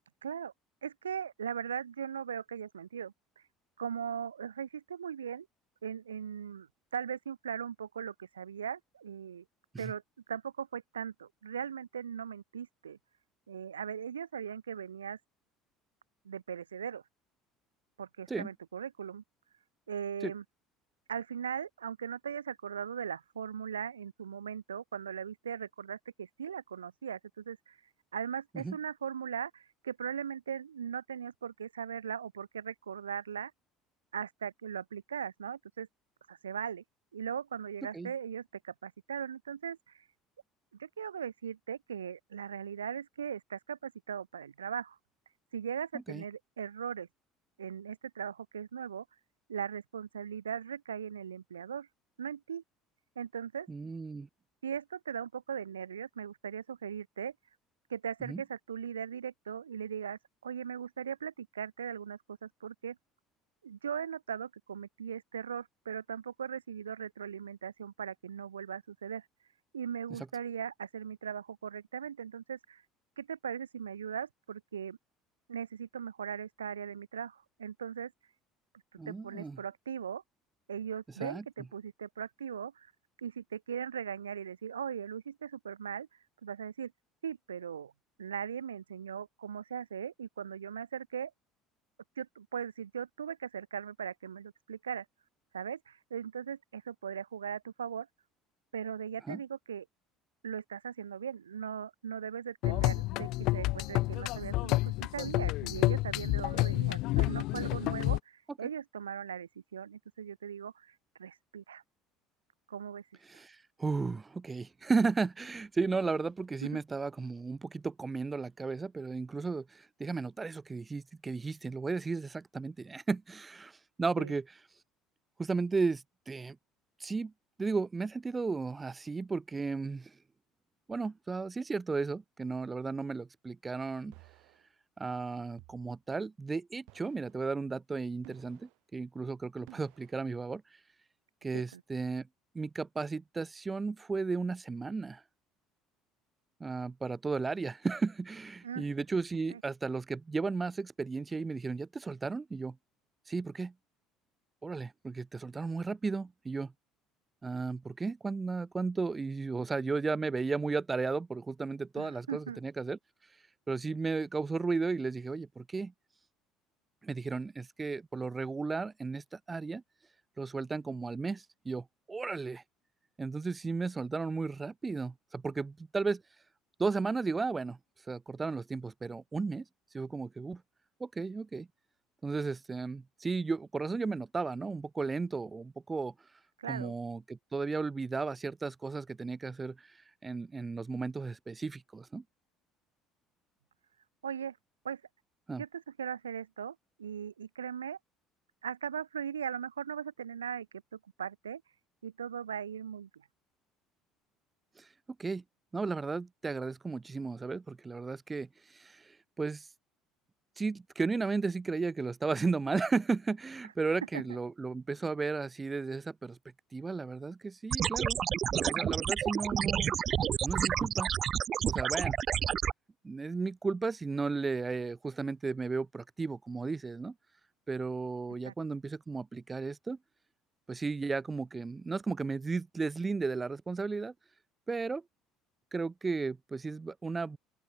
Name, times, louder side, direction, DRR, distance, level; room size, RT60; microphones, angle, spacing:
voice 1, 0.2-0.5 0.8-3.1 3.8-5.5 5.8-6.7 6.9-9.4 9.8-13.0 13.5-15.2 16.2-17.0 18.0-19.2 19.9-20.4 21.1-27.8 28.1-33.5 34.1-35.9 36.3-36.8 37.1-40.0 40.8-45.0 45.5-47.1 47.6-49.0 49.5-51.9 52.2-52.6 53.2-53.7 54.6-57.3 57.9-63.0 63.6-69.3 69.7-72.8 73.2-75.0 75.5-78.1 79.1-80.2 80.7-82.9 83.2-86.1 86.4-86.9 87.2-87.9 88.2-91.3 92.2-95.0 95.5-98.1 98.7-99.9 100.4-110.9 111.2-111.8 112.7-113.0 116.6-116.8 124.2-124.3 141.5-141.8 148.6-148.9 149.5-149.6 162.0-162.6 186.6-186.9 194.2-194.6 194.8-195.0 195.6-198.0 198.6-200.7 200.9-201.6 202.0-203.2 214.1-214.2 228.5-228.6, right 8 dB, 85° right, 4.0 m, -39 dB
voice 2, 45.9-46.2 53.7-54.3 58.2-58.4 79.0-79.6 81.2-81.4 99.3-99.4 113.3-124.5 125.4-126.6 127.0-127.3 127.6-130.1 130.9-134.1 135.0-140.6 141.4-142.3 142.5-145.2 146.6-152.8 153.3-153.7 154.6-156.7 157.4-163.0 163.7-165.9 167.0-169.8 170.4-172.6 173.2-176.2 176.8-177.8 178.1-179.7 179.9-180.6 181.0-181.7 182.2-186.1 186.7-189.8 190.2-192.2 195.5-195.6 204.8-204.9 205.2-205.4 205.7-209.7 210.6-216.4 216.7-218.2 218.5-220.0 220.4-221.1 221.6-222.2 223.0-227.1 227.7-230.0 230.7-234.1 234.7-235.0 235.7-237.4, right 4 dB, 25° right, 3.5 m, -34 dB
sound 1, 102.6-108.2, left 19 dB, 60° left, 0.5 m, -30 dB
sound 2, 134.1-134.7 135.6-135.9 136.9-137.4 138.2-138.8 139.7-140.2, right 31 dB, 65° right, 3.8 m, -56 dB
sound 3, 217.7-222.7, right 9 dB, 45° right, 0.6 m, -30 dB
open air
figure-of-eight pair, 60°, 0 cm